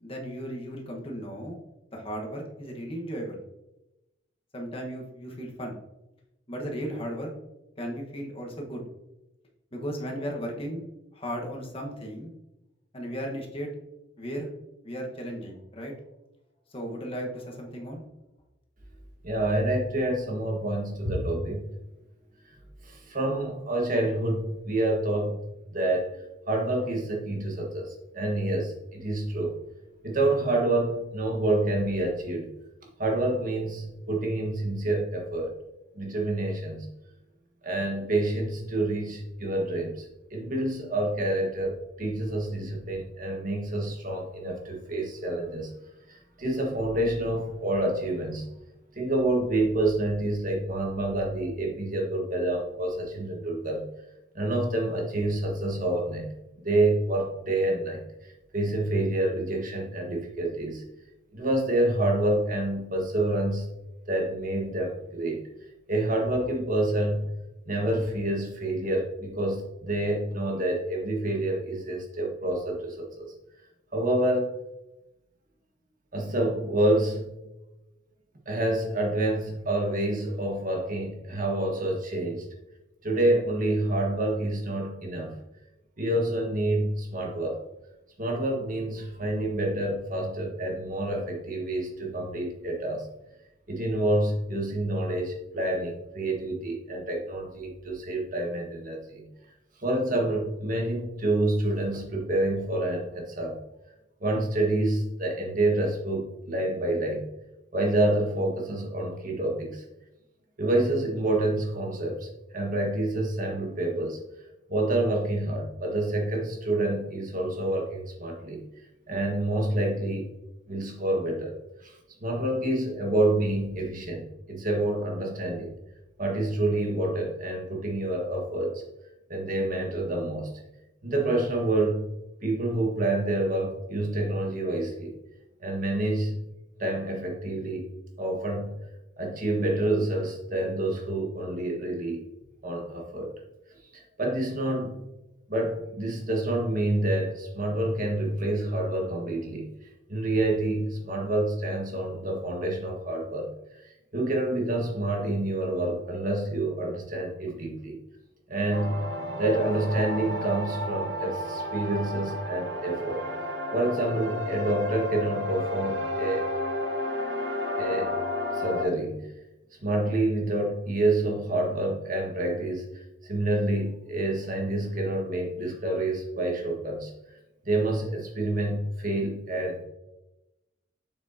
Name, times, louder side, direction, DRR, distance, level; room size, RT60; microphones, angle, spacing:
voice 1, 0.0-1.6 1.9-3.4 4.5-5.8 6.5-7.3 7.8-8.8 9.7-10.8 11.1-12.3 12.9-13.7 14.2-14.5 14.8-15.9 16.7-18.0, equal, 30° left, 0 dB, 1.4 m, -35 dB
voice 2, 19.2-21.7 22.8-25.4 25.7-26.1 26.5-29.6 30.0-32.5 33.0-35.5 35.9-36.9 37.6-45.7 46.1-48.5 48.9-53.9 54.3-60.8 61.3-63.7 64.1-65.5 65.9-67.2 67.6-73.3 73.9-74.5 76.1-77.3 78.4-82.5 83.0-85.3 86.0-87.6 88.2-93.1 93.7-99.3 99.8-103.6 104.2-107.3 107.7-109.8 110.6-114.2 114.7-118.6 119.1-120.3 120.7-125.7 126.2-128.8 129.3-130.6 131.0-132.1 132.4-135.2 135.6-136.4 136.8-137.9 138.2-138.8 139.2-142.2 142.6-143.3 143.9-145.0 145.5-149.7 150.1-153.5 153.8-158.0 158.5-159.0 159.4-163.3 163.7-166.4 167.8-168.1 168.5-169.3 169.8-177.1 177.6-179.8, right 1 dB, 45° right, 1 dB, 1.6 m, -28 dB
sound 1, 158.7-168.8, left 1 dB, 65° right, 1.3 m, -32 dB
7.2 x 6.2 x 2.8 m, 0.95 s
head